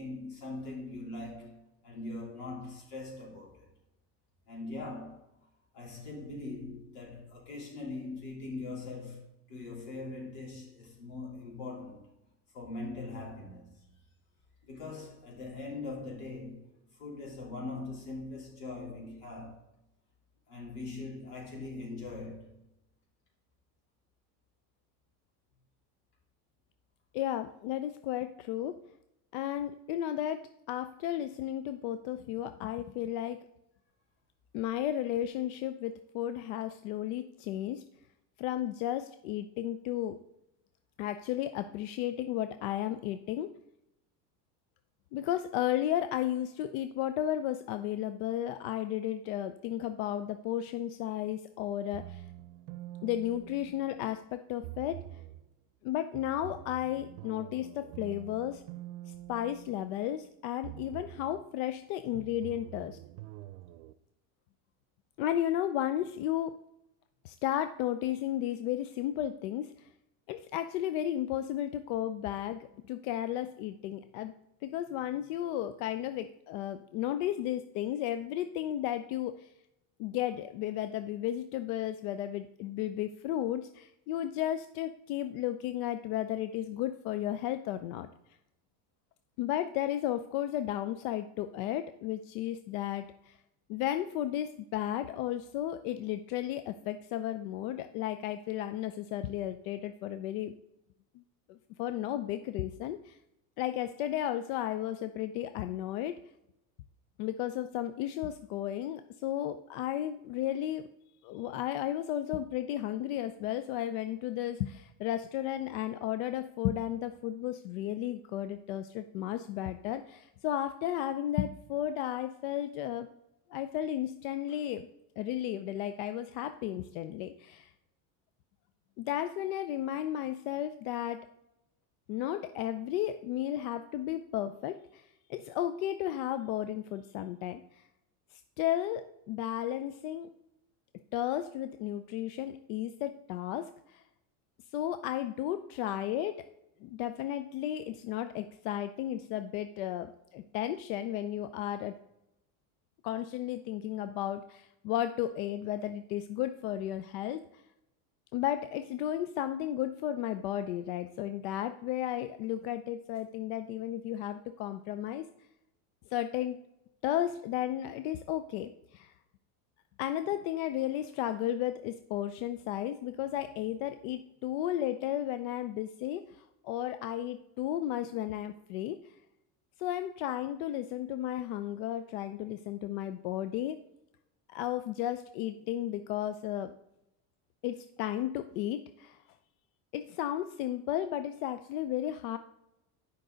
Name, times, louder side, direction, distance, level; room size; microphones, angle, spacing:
voice 1, 0.0-3.7 4.5-5.3 5.7-12.1 12.5-14.0 14.6-19.7 20.5-22.6, left 3 dB, 80° left, 3.5 m, -42 dB
voice 2, 27.1-28.8 29.3-33.4 34.5-37.9 38.4-40.2 41.0-43.6 45.1-52.3 53.0-55.0 55.8-58.6 59.1-63.0 65.2-66.5 67.2-69.9 70.3-74.3 74.6-79.5 80.0-88.1 89.4-93.4 93.7-100.5 101.1-101.2 101.5-103.2 103.6-106.2 107.2-110.9 111.2-123.1 123.5-124.9 125.2-127.7 129.0-131.3 132.1-137.9 138.3-140.3 141.1-144.0 144.7-146.4 146.8-152.0 153.0-157.6 158.3-165.2 166.1-166.6 167.0-169.1 170.0-179.2 179.8-183.8 184.5-186.7 187.6-189.2 189.9-192.4, left 12 dB, 65° left, 0.5 m, -34 dB
sound 1, 51.9-54.2 54.6-55.5 56.1-60.3 60.6-61.5 62.1-63.9, right 15 dB, 85° right, 0.6 m, -46 dB
9.9 x 5.4 x 3.9 m
cardioid pair, 165°, 46 cm